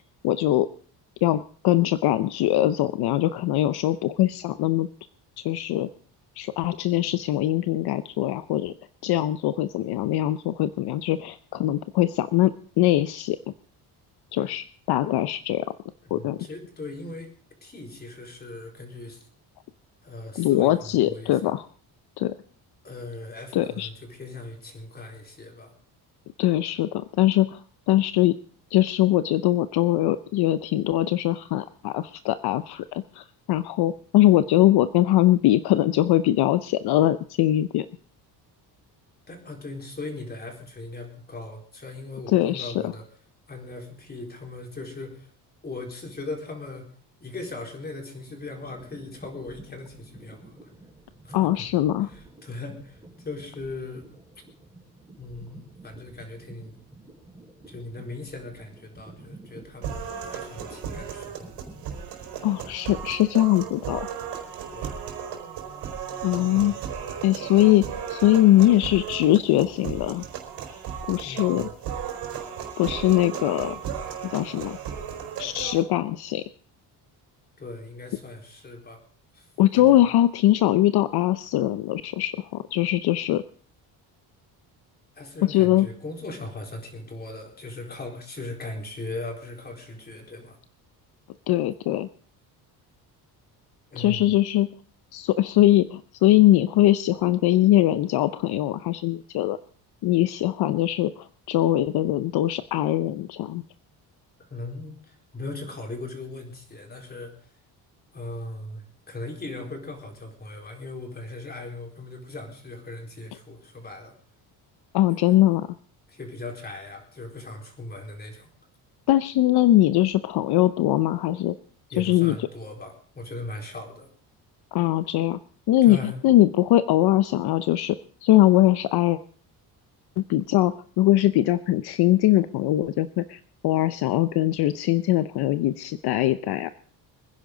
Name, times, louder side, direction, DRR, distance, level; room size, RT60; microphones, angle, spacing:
voice 1, 0.2-0.7 1.2-4.9 5.4-5.9 6.4-8.7 9.0-13.4 14.3-15.7 16.1-16.4 20.4-21.7 22.2-22.3 23.5-23.9 26.4-27.6 27.9-28.3 28.7-37.9 42.3-42.7 51.3-52.1 62.4-64.1 66.2-66.7 67.2-67.8 68.1-70.2 71.1-71.7 72.8-73.8 74.2-74.8 75.4-76.4 79.6-83.4 85.4-85.9 91.5-92.1 94.0-94.7 95.1-99.6 100.0-103.6 114.9-115.7 119.1-121.5 122.0-122.3 124.7-125.4 125.7-128.0 128.2-129.2 130.2-136.7, left 14 dB, 65° left, 13 dB, 0.7 m, -21 dB
voice 2, 16.0-17.3 17.6-19.3 20.0-21.4 22.8-25.7 39.3-43.1 43.5-45.3 45.6-46.9 47.2-50.7 51.2-51.6 52.0-54.1 55.2-56.8 57.7-61.5 64.7-65.0 66.3-66.8 71.2-71.8 77.6-79.0 79.3-79.5 79.7-80.0 85.1-90.6 93.9-94.3 104.5-107.3 108.1-114.1 115.3-115.4 116.1-118.5 121.9-124.1 125.8-126.2, left 2 dB, 25° left, 1 dB, 4.2 m, -39 dB
sound 1, 48.2-63.5, right 2 dB, 10° right, 4.7 m, -50 dB
sound 2, 59.8-75.8, right 8 dB, 75° right, 4.4 m, -35 dB
26.0 x 10.5 x 3.9 m, 0.43 s
cardioid pair, 140°, 41 cm